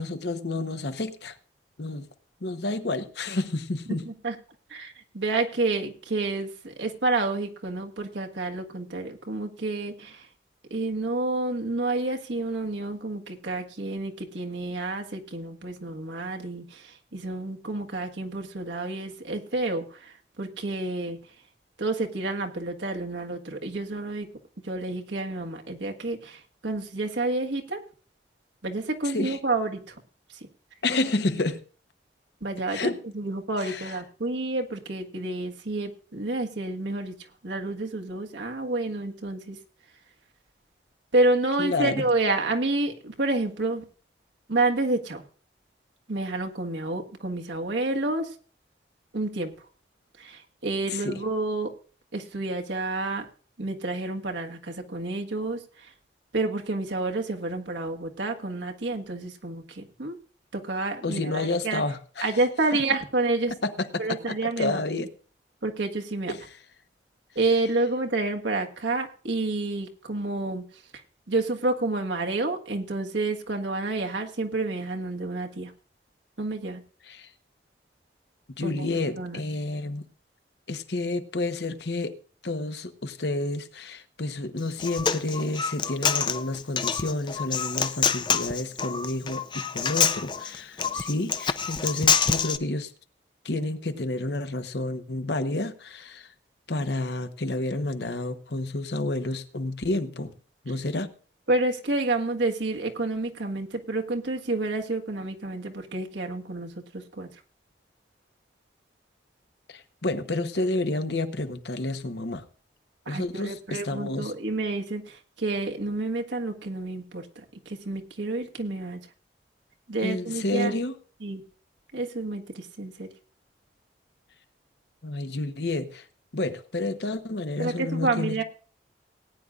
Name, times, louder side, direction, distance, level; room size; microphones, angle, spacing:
voice 1, 0.0-1.4 1.8-2.1 2.4-4.1 29.0-29.4 30.8-31.6 32.7-33.0 33.6-34.0 41.6-42.0 50.9-51.2 61.0-62.3 63.6-63.8 64.1-65.1 66.3-66.4 77.1-77.3 78.6-80.0 80.7-82.2 82.4-92.9 93.4-96.3 96.7-100.3 100.6-101.1 109.7-112.4 113.1-114.3 120.0-120.9 125.0-126.0 126.3-128.4, left 2 dB, 70° left, 1.1 m, -30 dB
voice 2, 4.7-10.3 10.7-21.2 21.8-24.3 24.6-27.8 28.6-30.0 30.3-30.5 32.4-37.1 37.4-39.6 41.1-43.8 44.5-45.2 46.1-48.3 49.1-49.5 50.2-51.7 52.1-53.2 53.6-55.9 56.3-60.2 60.5-61.8 62.2-63.5 64.0-64.8 65.6-66.4 67.3-70.8 71.3-75.7 76.4-76.8 78.6-79.4 101.5-107.3 113.0-119.0 119.9-120.8 121.2-121.4 121.9-123.1 127.6-128.4, right 2 dB, 90° right, 1.6 m, -29 dB
Human voice, 84.6-92.6, left 6 dB, 25° left, 0.5 m, -26 dB
19.0 x 9.7 x 2.5 m
head